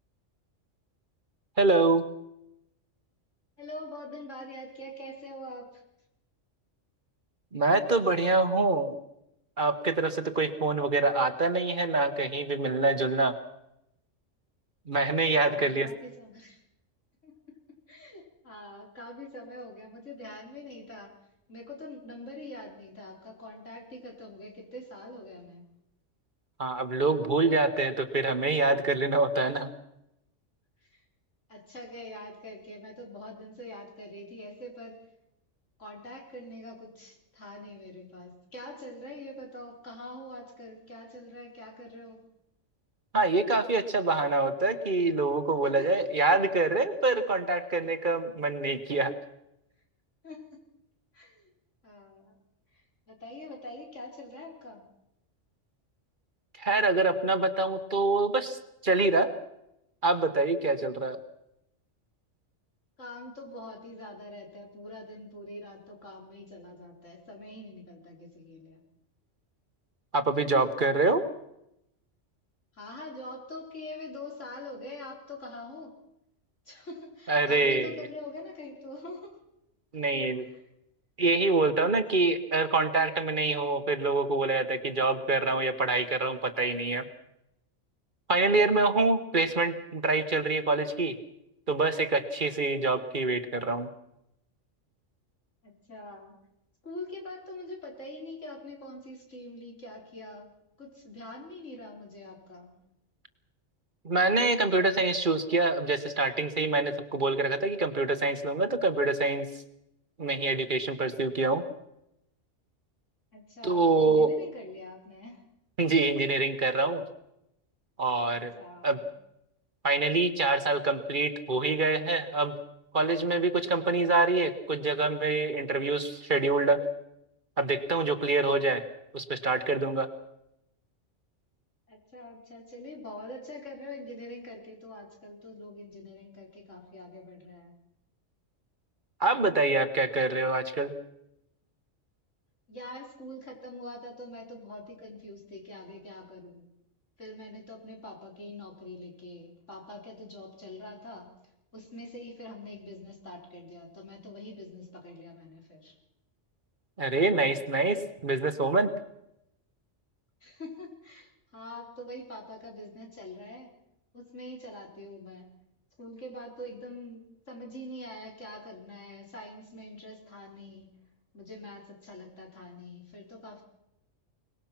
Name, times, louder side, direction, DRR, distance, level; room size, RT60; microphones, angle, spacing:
voice 1, 1.6-2.0 7.5-9.0 9.6-13.4 14.9-15.9 26.6-29.7 43.1-49.1 56.6-59.3 60.0-61.2 70.1-71.2 77.3-77.9 79.9-80.4 81.2-87.0 88.3-91.1 91.7-93.9 104.0-109.5 110.2-111.6 113.6-114.3 115.8-117.0 118.0-118.5 118.8-119.0 119.8-122.5 122.9-126.8 127.6-128.8 129.1-130.1 139.2-140.9 157.0-158.9, right 3 dB, 40° right, 10 dB, 1.3 m, -26 dB
voice 2, 3.6-5.8 15.4-16.6 17.2-25.6 30.8-31.0 31.5-35.0 35.8-42.3 45.6-46.1 50.2-50.7 51.1-51.5 51.8-52.4 52.7-54.9 63.0-68.8 72.7-76.0 76.6-79.4 80.4-80.6 95.6-96.4 96.8-100.5 100.8-102.7 113.3-115.4 118.3-119.1 131.9-137.7 142.7-146.6 147.2-151.3 151.7-156.0 160.4-163.7 164.1-165.5 166.0-170.9 171.3-173.6, left 1 dB, 75° left, 1 dB, 4.9 m, -44 dB
23.0 x 20.5 x 5.9 m, 0.82 s
omnidirectional pair, 1.3 m